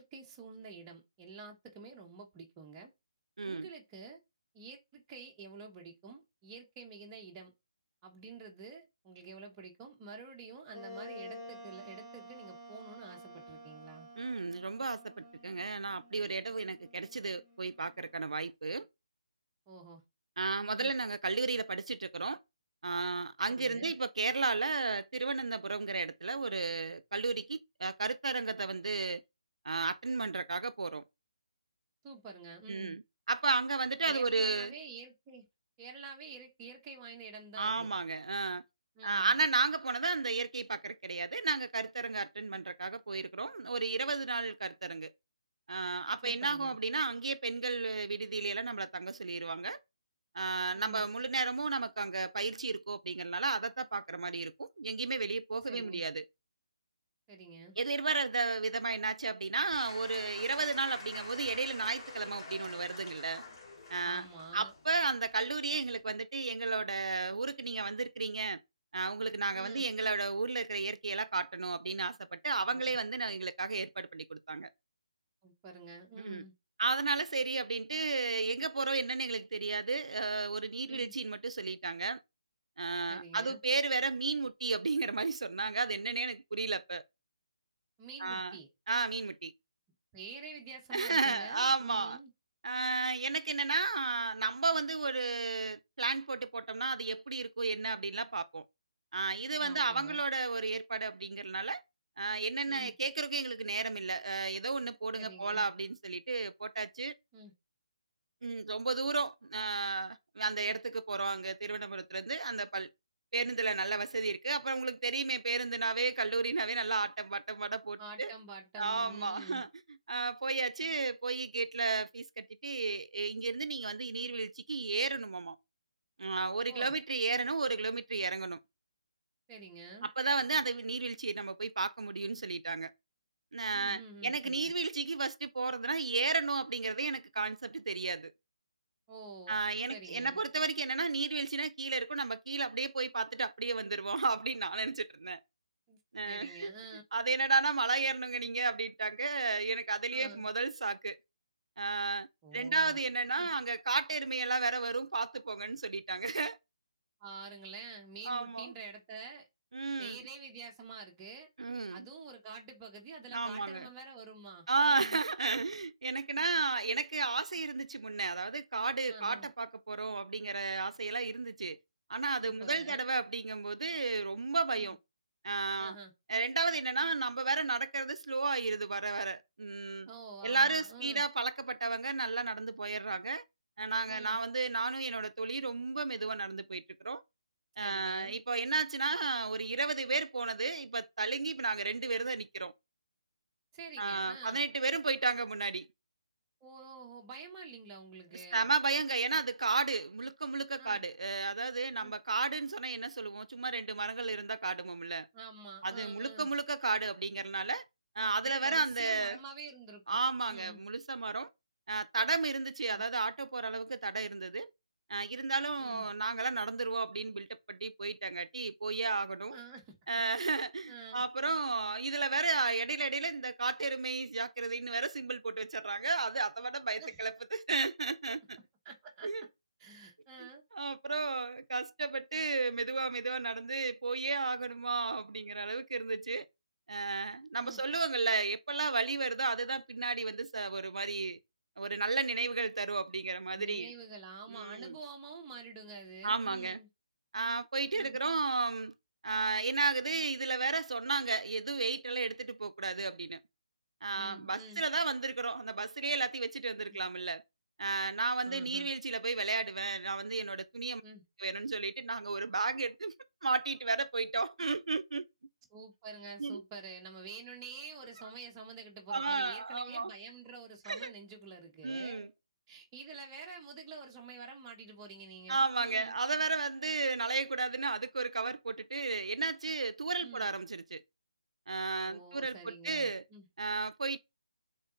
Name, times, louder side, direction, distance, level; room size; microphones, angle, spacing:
voice 1, 0.0-2.9 3.4-4.2 4.5-7.5 8.0-14.1 19.7-20.0 20.8-20.9 23.5-23.9 32.0-33.0 34.1-35.5 35.8-37.9 39.0-39.4 46.2-46.8 50.7-51.0 55.6-56.0 57.3-57.8 64.0-64.7 69.5-69.8 72.7-73.0 75.4-76.5 80.9-81.1 83.1-83.6 88.0-88.7 90.1-92.3 99.6-100.2 102.7-102.9 105.2-105.7 107.3-107.5 113.4-113.5 118.0-119.6 126.7-126.9 129.5-130.1 133.7-134.7 139.1-139.6 139.9-140.4 145.9-146.0 146.2-147.0 150.1-150.5 152.4-153.0 153.3-153.5 157.2-159.5 160.0-161.5 161.9-165.2 169.1-169.5 172.4-173.1 174.7-174.9 175.8-176.1 180.1-181.2 184.1-184.4 187.8-188.4 193.7-194.6 196.6-198.7 200.8-201.0 202.0-202.1 205.3-206.5 208.4-210.2 210.5-210.8 212.9-213.0 215.8-216.1 219.5-220.0 220.9-221.2 227.0-227.2 228.8-229.3 229.8-230.6 237.6-237.8 243.5-246.9 247.9-248.2 254.1-254.8 256.9-257.0 258.4-258.9 261.0-261.2 265.7-272.3 272.7-276.1 280.2-280.5 282.0-283.5, right 5 dB, 15° right, 1.0 m, -48 dB
voice 2, 3.4-3.7 14.2-18.9 20.4-22.4 22.8-29.2 29.6-31.0 32.7-33.0 33.3-34.7 37.6-38.6 39.0-45.1 45.7-49.8 50.3-56.2 57.8-63.4 63.9-64.3 64.5-68.6 68.9-74.7 76.2-76.4 76.8-82.2 82.8-87.0 88.2-88.6 88.9-89.5 90.9-92.2 92.6-98.6 99.1-101.8 102.2-107.1 108.4-112.9 113.3-118.3 118.8-119.7 120.1-125.6 126.2-128.6 130.0-132.9 133.5-138.3 139.5-145.4 146.1-146.7 147.1-151.2 151.8-152.3 152.5-156.6 158.3-158.7 159.7-160.2 161.6-162.1 163.3-163.9 164.7-171.8 172.1-175.0 175.4-176.0 176.3-180.1 180.4-183.4 183.8-187.2 187.8-192.7 194.0-195.9 198.5-205.3 205.8-207.8 208.2-209.4 210.1-211.5 211.9-214.7 215.1-219.6 220.1-228.6 229.2-229.5 230.4-236.4 236.9-241.4 241.8-243.9 244.5-245.0 246.2-246.8 247.3-248.9 249.2-253.4 254.0-257.4 257.8-261.0 261.4-263.1 263.4-265.2 266.4-266.6 268.2-268.3 269.1-270.1 270.9-271.1 271.8-272.3 275.5-281.0 281.7-283.2 283.6-284.2, right 4 dB, 85° right, 0.6 m, -33 dB
Wind instrument woodwind instrument, 10.7-18.1, equal, 10° left, 2.3 m, -50 dB
Applause / Crowd, 59.7-66.0, left 3 dB, 40° left, 3.2 m, -48 dB
6.4 x 3.9 x 3.9 m
hypercardioid pair, 170°, 3 cm